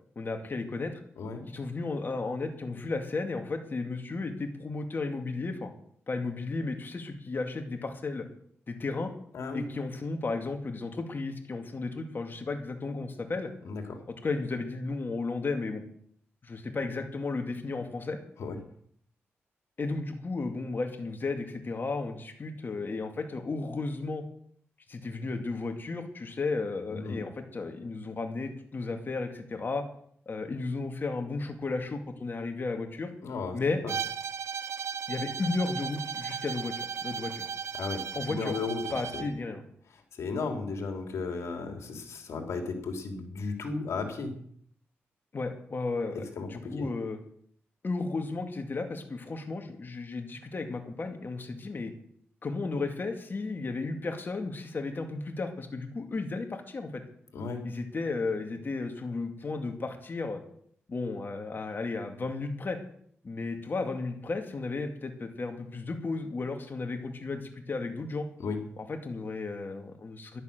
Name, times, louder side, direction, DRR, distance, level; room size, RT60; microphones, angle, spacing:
voice 1, 0.2-1.0 1.5-5.7 6.1-8.3 8.7-9.1 9.5-13.5 14.2-15.8 16.4-18.2 19.8-24.2 24.9-29.8 30.3-33.1 33.5-33.8 35.1-37.5 38.1-38.6 38.9-39.6 45.3-47.2 47.8-51.9 52.4-57.0 57.6-60.4 60.9-62.8 63.2-68.3 68.8-70.4, left 3 dB, 45° left, 5 dB, 2.3 m, -34 dB
voice 2, 9.3-9.7 13.6-14.0 18.4-18.6 26.9-27.2 33.2-33.6 33.8-33.9 37.7-39.3 39.9-44.4 46.1-46.9 57.3-57.6 68.4-68.6, left 4 dB, 80° left, 4 dB, 3.1 m, -35 dB
Bowed string instrument, 33.9-39.3, right 7 dB, 75° right, 1.1 m, -36 dB
14.0 x 11.5 x 6.7 m, 0.63 s
cardioid pair, 65°, 5 cm